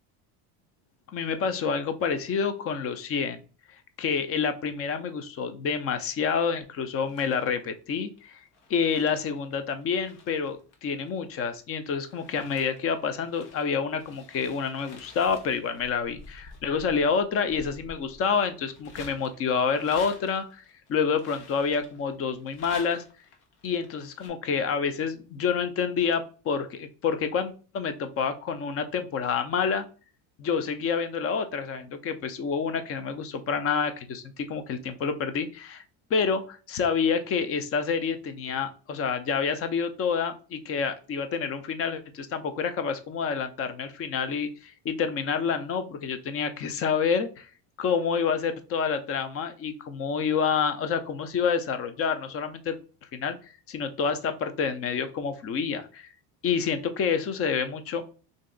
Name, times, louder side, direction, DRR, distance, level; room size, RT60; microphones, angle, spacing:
voice 1, 1.1-3.4 4.0-8.4 8.7-20.6 20.9-23.0 23.6-29.9 30.4-35.8 36.1-47.5 47.8-52.8 53.1-53.4 53.7-56.1 56.4-58.0, left 6 dB, 35° left, 10 dB, 0.4 m, -28 dB
sound 1, 7.0-7.5 8.2-11.6 11.9-24.3, left 4 dB, 80° left, 1.1 m, -50 dB
3.0 x 2.6 x 3.7 m, 0.36 s
cardioid pair, 140°, 42 cm